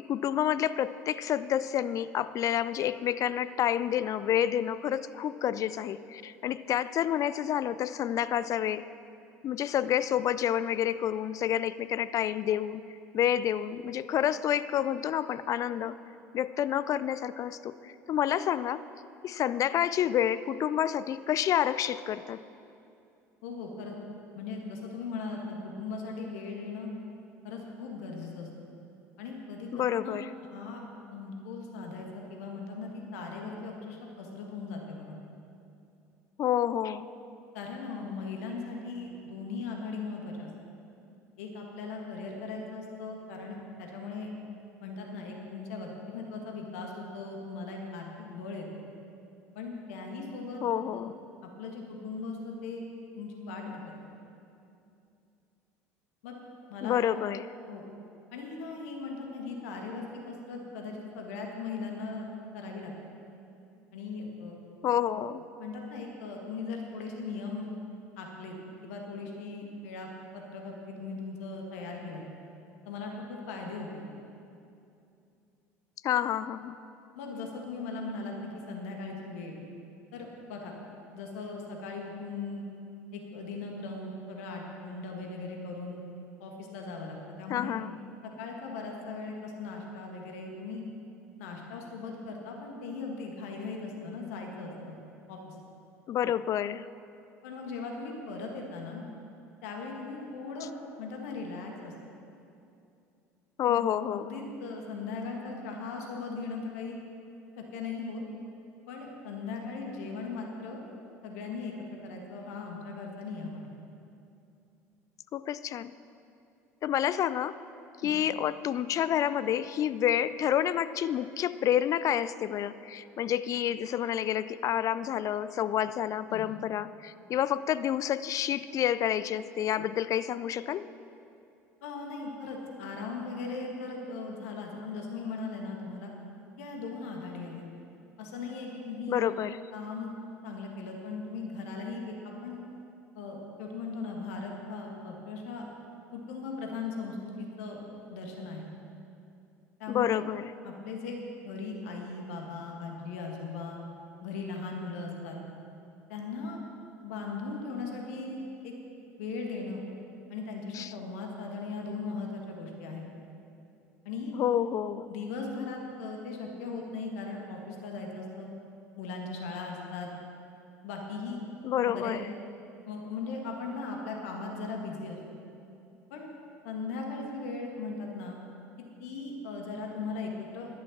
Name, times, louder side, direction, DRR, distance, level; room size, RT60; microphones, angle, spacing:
voice 1, 0.0-8.9 9.4-16.0 16.3-18.8 19.2-22.4 29.7-30.3 36.4-37.1 50.6-51.2 56.8-57.5 64.8-65.5 76.0-76.8 87.5-88.0 96.1-96.9 103.6-104.3 115.3-115.9 116.8-117.6 118.0-130.8 139.1-139.6 149.9-150.5 160.7-160.9 164.3-165.1 171.6-172.3, left 10 dB, 40° left, 15 dB, 0.4 m, -29 dB
voice 2, 23.4-24.0 24.4-26.9 27.4-28.5 29.2-30.8 31.1-35.2 37.5-40.5 41.4-44.3 44.8-48.7 49.6-50.6 50.9-51.0 51.4-52.8 53.2-53.9 56.2-56.4 56.7-57.2 57.7-57.8 58.3-62.3 62.5-62.9 63.9-64.6 65.6-67.7 68.2-68.6 68.8-70.1 70.3-72.2 72.9-74.0 77.2-79.5 80.1-80.7 81.1-82.6 83.1-86.0 86.4-87.8 88.2-90.8 91.4-94.9 95.3-95.4 97.4-99.0 99.6-100.7 101.0-101.9 103.7-103.8 104.1-107.0 107.6-108.2 108.9-110.8 111.2-111.7 112.0-113.8 118.0-118.1 126.3-126.4 131.8-136.1 136.6-137.7 138.2-139.2 139.7-140.1 140.4-142.1 142.4-142.6 143.2-145.7 146.1-147.8 148.1-148.7 149.8-150.2 150.6-151.2 151.4-153.8 154.2-155.4 156.1-156.6 157.0-158.7 159.2-159.8 160.3-163.0 164.1-164.3 165.1-168.5 169.0-170.1 170.8-171.4 171.7-172.2 172.9-175.2 176.1-176.3 176.6-178.4 179.0-180.7, left 4 dB, 70° left, 1 dB, 1.8 m, -38 dB
12.0 x 10.5 x 5.9 m, 2.6 s
figure-of-eight pair, 65°, 8 cm